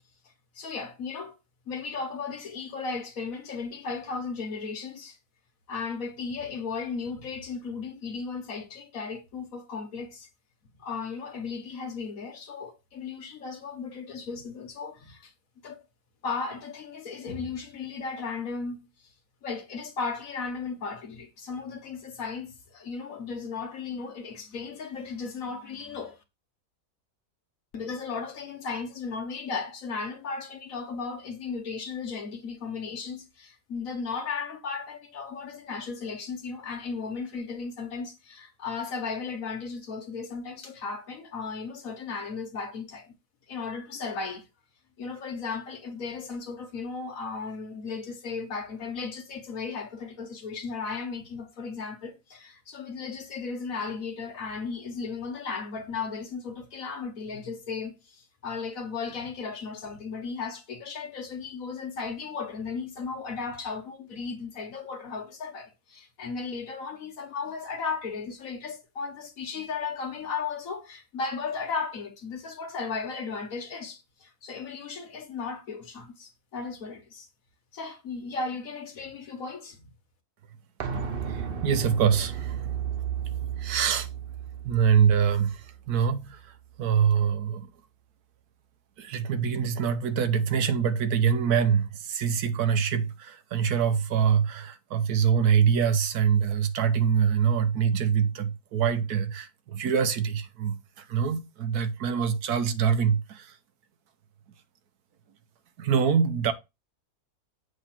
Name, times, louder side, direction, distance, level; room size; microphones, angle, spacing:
voice 1, 0.5-1.3 1.7-5.2 5.7-10.3 10.8-15.3 15.6-15.8 16.2-18.9 19.4-26.2 27.7-43.1 43.5-44.4 45.0-77.3 77.7-79.9, left 5 dB, 65° left, 1.7 m, -35 dB
sound 1, 80.8-86.4 86.7-86.8, right 8 dB, 50° right, 0.8 m, -34 dB
voice 2, 80.9-82.6 83.6-84.1 84.6-86.5 86.8-87.7 89.0-103.5 105.8-106.5, right 7 dB, 80° right, 1.3 m, -25 dB
7.9 x 3.1 x 5.8 m
omnidirectional pair, 1.6 m